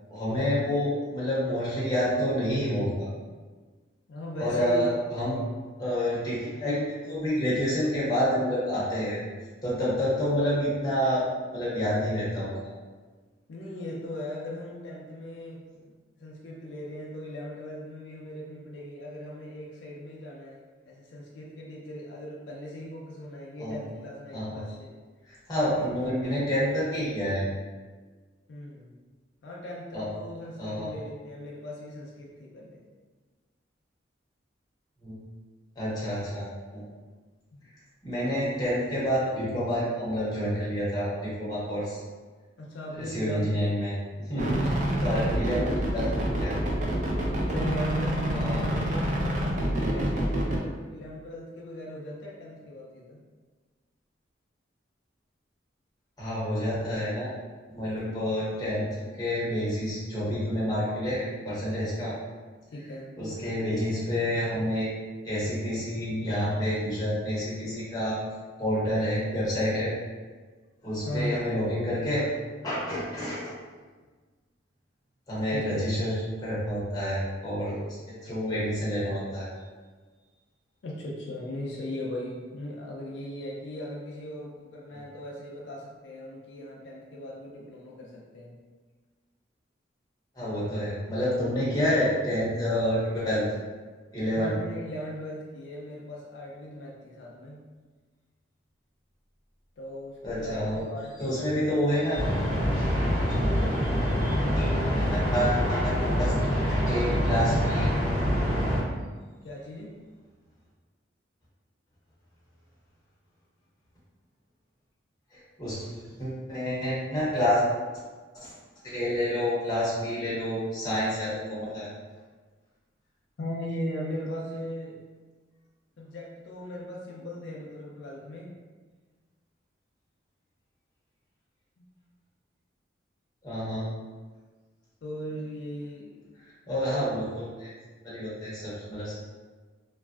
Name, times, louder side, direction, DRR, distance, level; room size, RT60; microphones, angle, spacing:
voice 1, 0.1-3.1 4.4-5.4 5.8-9.2 9.6-12.7 23.6-23.8 24.3-24.6 25.3-27.4 29.9-30.1 30.6-30.9 35.0-35.2 35.8-36.8 38.0-42.0 42.9-44.0 44.2-44.8 45.0-46.5 48.3-48.7 56.2-57.3 57.7-62.1 63.2-64.9 65.2-68.2 68.6-70.0 70.8-72.3 72.6-73.5 75.3-76.2 76.4-79.5 90.4-93.5 94.1-94.6 100.2-100.8 101.2-102.3 104.5-106.3 106.9-107.9 115.3-117.6 118.3-118.5 118.8-121.9 133.4-133.9 136.7-137.7 138.0-139.1, equal, 20° left, -8 dB, 0.8 m, -28 dB
voice 2, 4.1-4.9 13.5-15.9 16.2-24.9 25.6-26.0 28.5-29.0 29.4-32.8 37.5-37.7 42.6-43.6 44.6-45.3 47.4-53.2 62.7-63.2 71.1-71.4 75.5-75.8 80.8-88.6 94.3-97.6 99.8-101.6 109.4-110.0 123.4-125.1 126.0-128.6 131.8-131.9 135.0-136.3 136.9-137.1, left 1 dB, 70° left, -3 dB, 0.4 m, -38 dB
sound 1, 44.4-50.6, right 1 dB, 40° right, 0.4 m, -27 dB
sound 2, 102.1-108.8, equal, 70° right, 1.5 m, -25 dB
3.0 x 2.4 x 2.3 m, 1.4 s
head